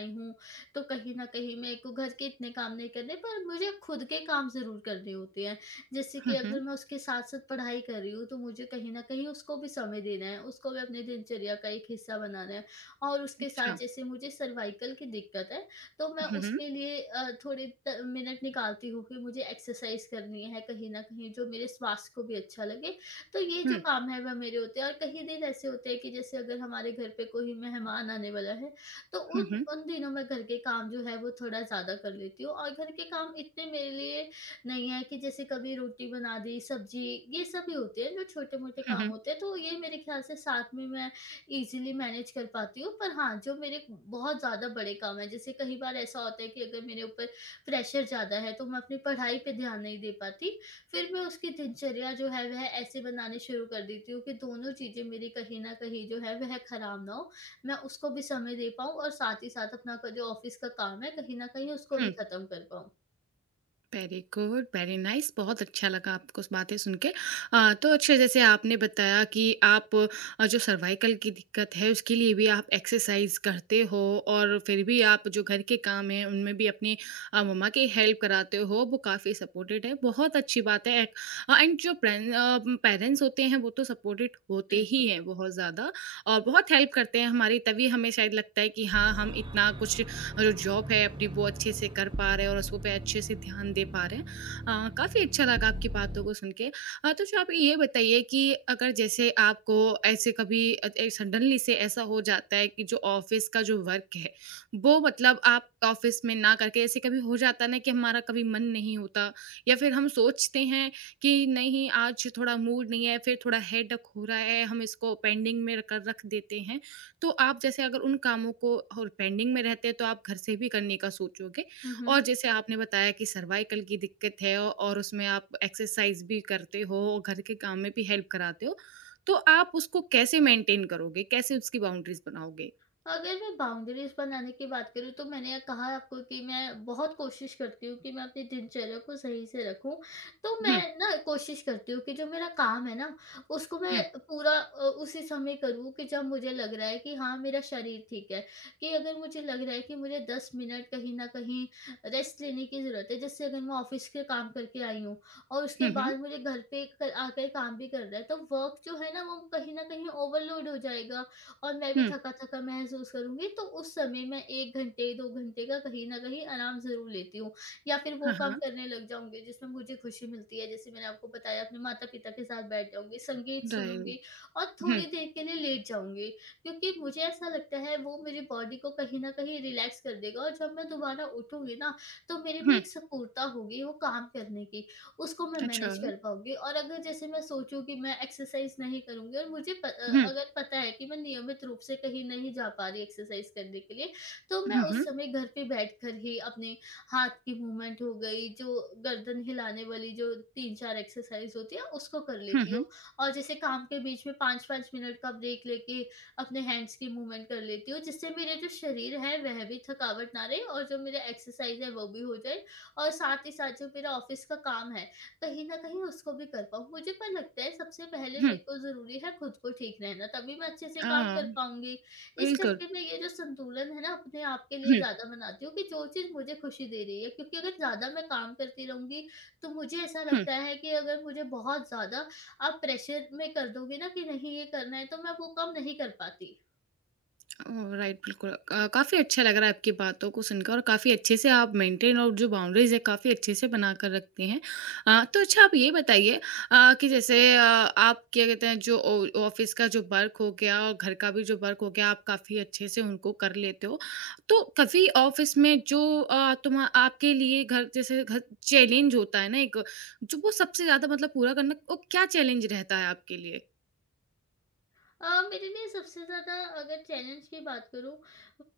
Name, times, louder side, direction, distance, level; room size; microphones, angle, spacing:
voice 1, 0.0-62.9 84.7-85.1 121.8-122.2 133.0-236.5 265.2-268.6, left 2 dB, 15° left, 1.1 m, -36 dB
voice 2, 6.3-6.6 13.6-13.8 16.3-16.6 23.6-23.8 29.3-29.6 38.9-39.1 62.0-62.1 63.9-132.7 140.6-140.8 143.9-144.0 155.8-156.1 161.9-162.1 168.3-168.6 173.6-174.1 174.9-175.0 182.6-182.8 185.8-186.1 190.1-190.3 194.7-195.1 202.5-202.8 218.4-218.6 221.0-221.5 222.4-222.8 224.8-225.0 230.3-230.5 237.7-263.6, right 8 dB, 65° right, 0.3 m, -27 dB
sound 1, 88.9-96.3, equal, 20° right, 0.8 m, -38 dB
10.5 x 6.8 x 2.3 m
head